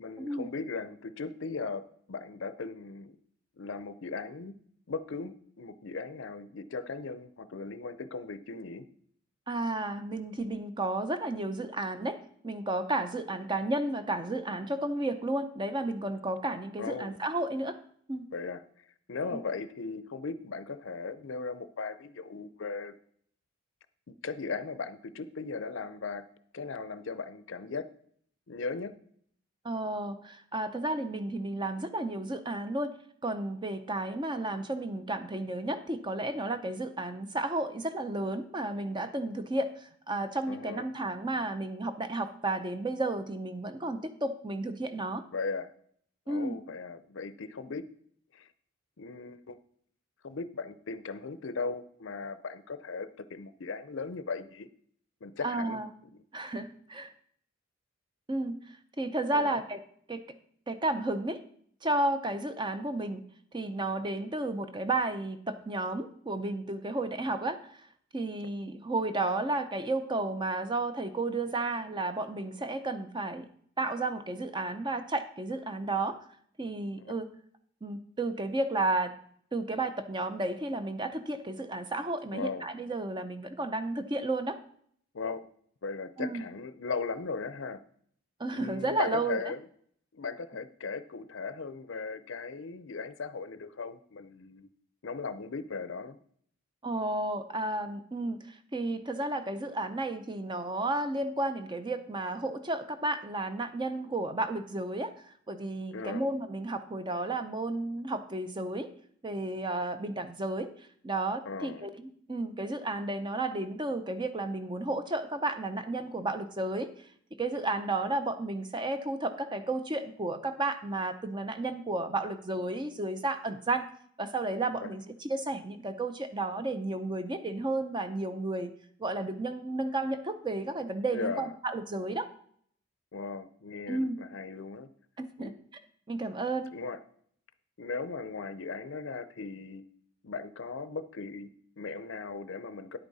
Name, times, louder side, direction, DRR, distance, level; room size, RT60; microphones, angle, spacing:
voice 1, 0.0-3.2 3.6-4.6 4.9-8.9 16.8-17.2 18.3-22.9 24.1-26.3 26.5-27.9 28.5-28.9 40.5-40.8 45.3-45.7 46.3-47.8 48.3-48.5 49.0-49.6 50.2-54.7 55.2-56.2 59.3-59.6 77.0-77.2 82.3-82.7 85.1-85.5 85.8-87.8 88.5-89.7 90.1-94.7 95.0-96.2 105.9-106.2 111.5-111.9 118.0-118.1 124.8-124.9 131.1-131.5 133.1-134.9 135.4-135.5 136.7-137.0 137.8-139.9 140.2-143.0, left 4 dB, 60° left, 14 dB, 0.5 m, -38 dB
voice 2, 9.5-12.2 12.4-17.8 18.1-18.3 19.3-19.4 29.6-33.0 33.2-45.2 46.3-46.6 55.4-55.9 56.3-57.1 58.3-58.6 59.0-59.8 60.1-60.2 60.7-61.4 61.8-63.2 63.5-67.8 68.1-73.5 73.8-76.2 76.6-77.3 77.8-79.2 79.5-84.6 86.2-86.4 88.4-89.5 96.8-105.1 105.5-108.9 109.2-110.7 111.0-116.9 117.4-123.9 124.2-128.7 129.0-132.3 133.9-134.2 135.2-135.5 136.1-136.7, right 2 dB, 20° right, 9 dB, 0.6 m, -32 dB
9.9 x 8.4 x 4.1 m, 0.62 s
head